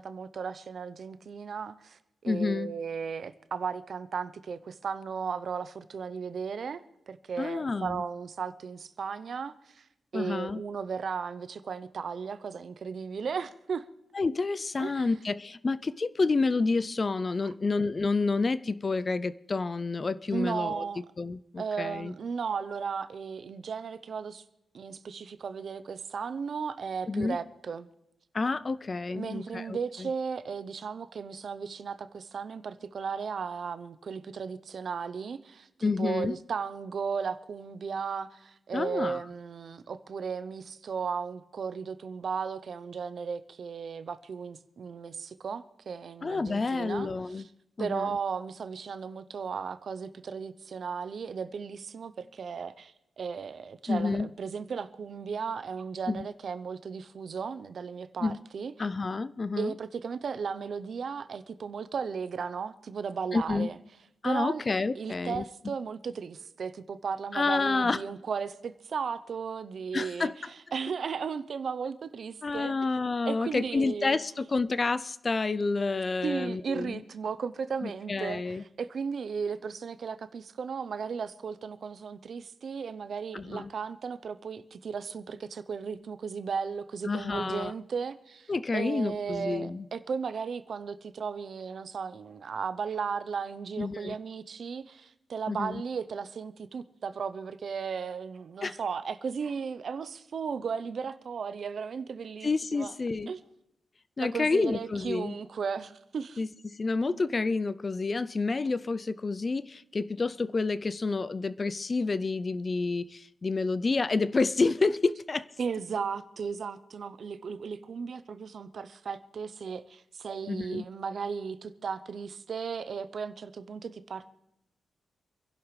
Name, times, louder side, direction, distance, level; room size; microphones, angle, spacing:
voice 1, 0.0-9.8 10.1-13.9 14.8-15.1 20.3-21.0 21.6-24.4 24.7-27.9 29.1-47.1 47.8-58.9 59.6-63.8 64.2-64.6 65.0-70.3 70.7-72.7 73.3-74.2 76.2-102.9 103.3-103.4 104.2-106.4 115.6-124.3, right 6 dB, 60° right, 0.7 m, -35 dB
voice 2, 2.3-2.7 7.4-8.0 10.1-10.6 14.1-20.8 21.2-22.1 27.1-27.4 28.3-30.1 35.8-36.3 38.7-39.2 46.2-47.5 47.8-48.2 53.9-54.3 56.1-56.3 58.2-58.4 58.8-59.7 63.3-63.7 64.2-65.7 67.3-68.0 69.9-70.4 72.4-77.0 77.8-78.6 83.3-83.7 87.0-87.7 88.5-89.9 93.8-94.2 95.5-95.8 98.6-98.8 102.4-103.3 104.2-105.4 106.4-115.5 120.5-120.8, left 3 dB, 35° left, 0.5 m, -29 dB
27.5 x 11.0 x 3.3 m
cardioid pair, 85°, 0 cm